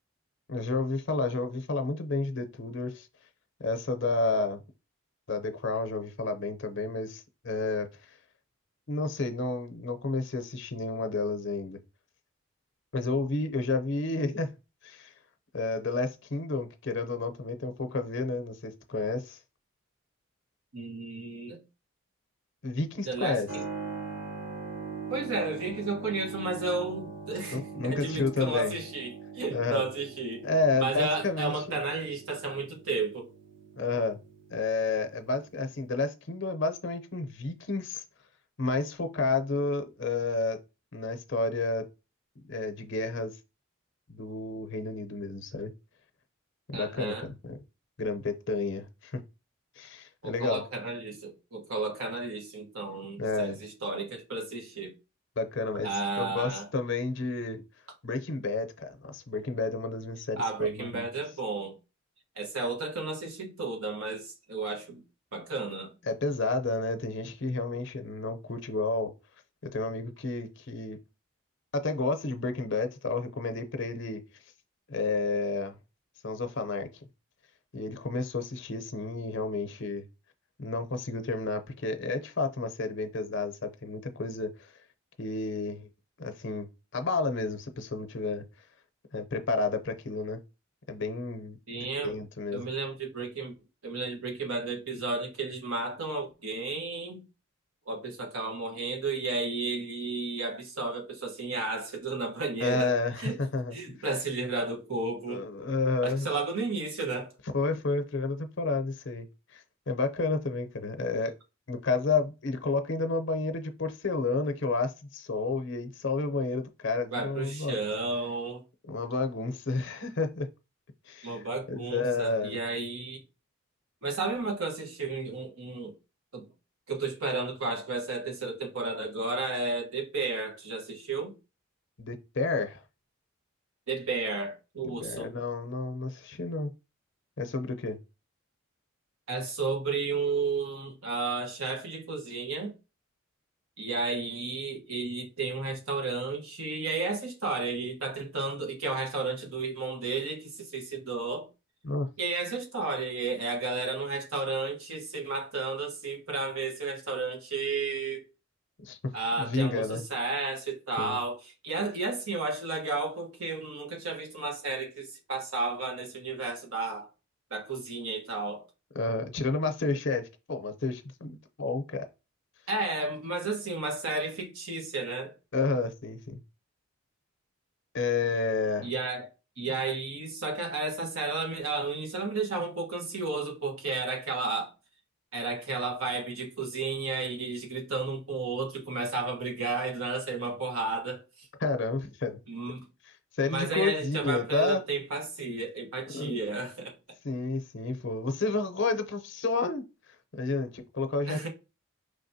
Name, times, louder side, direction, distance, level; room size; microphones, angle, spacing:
voice 1, 0.5-3.1 3.6-4.6 5.3-8.2 8.9-11.8 12.9-14.5 14.8-15.1 15.5-19.4 22.6-23.5 27.5-28.8 29.5-29.8 30.4-31.8 33.8-34.2 34.5-38.0 38.6-40.6 40.9-41.9 42.4-43.3 44.1-45.7 46.7-47.6 48.0-49.2 49.8-50.6 53.2-53.5 55.4-55.9 56.2-57.6 58.0-61.0 66.1-69.1 69.6-71.0 71.7-74.2 74.9-75.8 76.2-76.9 77.7-80.0 80.6-84.7 85.2-85.9 86.2-86.7 86.9-88.4 89.1-90.4 90.9-92.6 102.6-103.8 105.3-106.3 107.5-111.3 111.7-117.8 118.9-120.5 121.1-122.6 132.0-132.8 134.8-136.7 137.4-138.0 151.8-152.1 158.8-159.1 159.4-160.0 161.0-161.2 168.9-172.1 175.5-176.4 177.9-178.9 191.6-192.4 193.4-194.8 196.1-196.4 197.2-199.8 200.3-201.5, left 3 dB, 55° left, 0.7 m, -31 dB
voice 2, 20.7-21.6 23.0-23.6 25.1-30.4 30.8-33.3 46.7-47.3 50.2-54.9 55.8-56.7 60.4-61.8 62.4-65.0 65.3-65.9 91.7-92.2 92.5-93.5 93.8-97.2 97.9-102.9 103.2-103.4 103.7-105.4 106.0-107.3 117.1-118.6 121.2-123.2 124.0-125.9 126.3-126.5 126.9-131.3 133.9-135.3 139.3-142.7 143.8-151.5 152.2-158.2 159.1-161.4 161.6-167.1 167.5-168.7 172.7-175.3 178.8-179.3 179.6-184.7 185.3-191.5 192.5-192.9 193.4-197.0 201.3-201.5, right 3 dB, 85° right, 1.3 m, -33 dB
Keyboard (musical), 23.5-35.9, right 5 dB, 55° right, 1.3 m, -42 dB
5.1 x 3.4 x 2.7 m
head